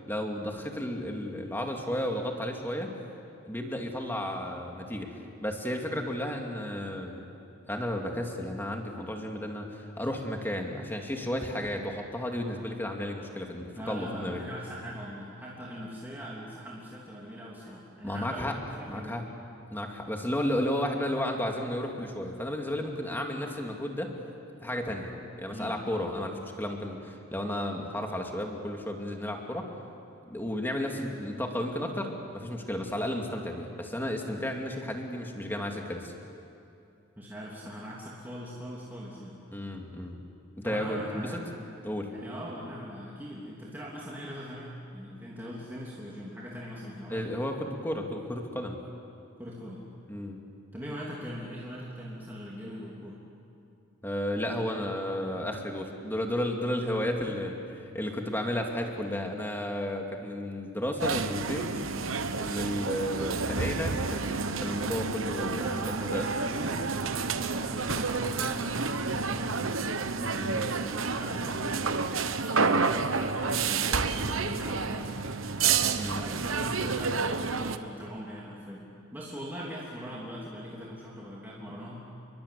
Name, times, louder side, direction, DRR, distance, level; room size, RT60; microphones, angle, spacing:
voice 1, 0.1-2.9 3.5-5.1 5.4-7.2 7.7-14.4 18.0-18.5 18.9-19.2 19.7-24.1 24.6-25.1 25.4-29.7 30.3-36.1 39.5-40.2 40.6-41.4 41.8-42.1 47.1-48.8 50.1-50.4 54.0-61.7 62.4-66.3 70.4-70.6 72.6-72.9 76.0-76.5, left 1 dB, 10° left, 2 dB, 2.5 m, -33 dB
voice 2, 13.8-19.2 25.5-25.8 37.2-39.4 40.6-41.5 42.1-47.3 49.4-49.8 50.7-53.2 57.2-57.4 65.5-69.8 70.1-72.1 72.4-72.9 73.2-75.3 76.1-78.9 79.1-82.1, equal, 10° right, -6 dB, 3.2 m, -41 dB
sound 1, 61.0-77.8, right 4 dB, 70° right, 1.1 m, -30 dB
29.5 x 22.5 x 8.6 m, 2.6 s
head